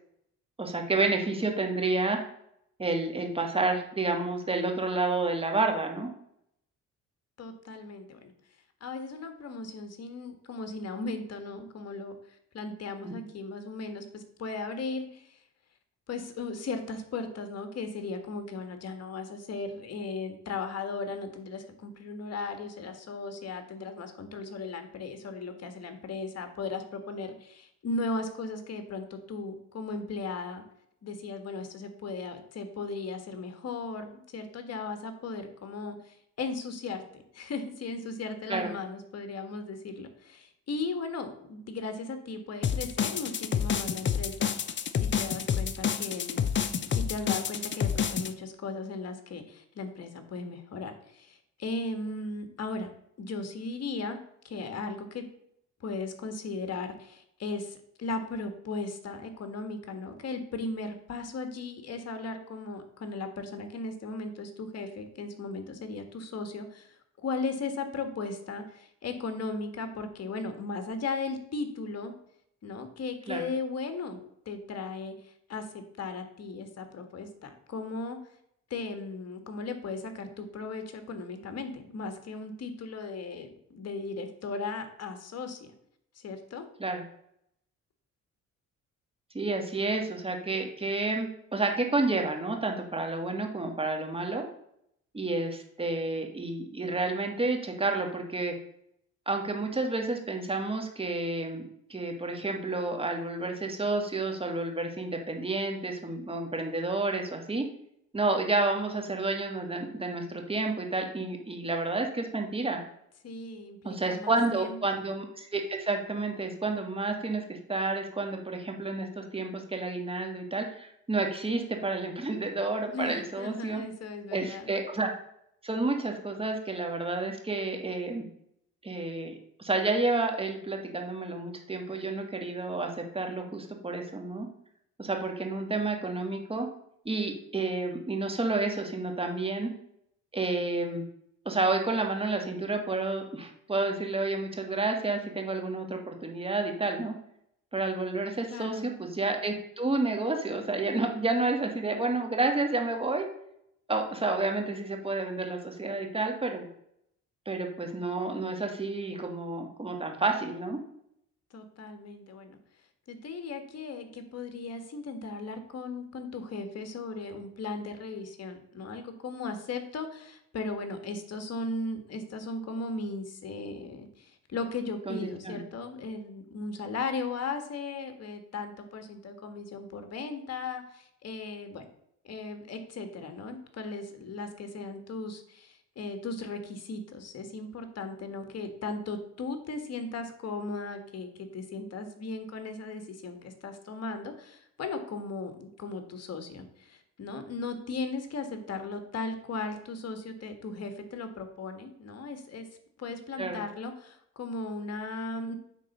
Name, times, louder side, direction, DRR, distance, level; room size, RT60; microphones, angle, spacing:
voice 1, 0.6-2.2 2.8-6.1 13.0-13.1 38.5-38.7 73.3-73.4 86.8-87.0 89.3-94.4 95.1-98.5 99.3-101.6 101.9-107.6 108.1-112.8 113.8-123.8 124.3-125.1 125.6-128.3 128.8-129.3 129.6-134.5 135.0-136.7 137.1-139.7 140.3-141.0 141.5-147.1 147.7-153.3 153.9-156.7 157.5-160.8 175.1-175.6 203.4-203.6, right 3 dB, 20° right, 4 dB, 1.9 m, -30 dB
voice 2, 7.4-8.3 8.8-15.4 16.1-30.6 31.0-44.7 45.0-46.4 46.8-52.9 53.2-54.2 54.4-55.3 55.8-72.1 72.6-74.2 74.5-78.2 78.7-85.7 86.2-86.7 113.2-115.0 122.9-124.7 148.5-149.0 161.5-162.6 163.1-181.8 182.2-202.7 203.0-205.6, left 3 dB, 55° left, 7 dB, 1.6 m, -37 dB
sound 1, 42.6-48.3, left 8 dB, 40° left, 0.6 m, -28 dB
9.1 x 4.0 x 6.6 m, 0.73 s
cardioid pair, 90°, 30 cm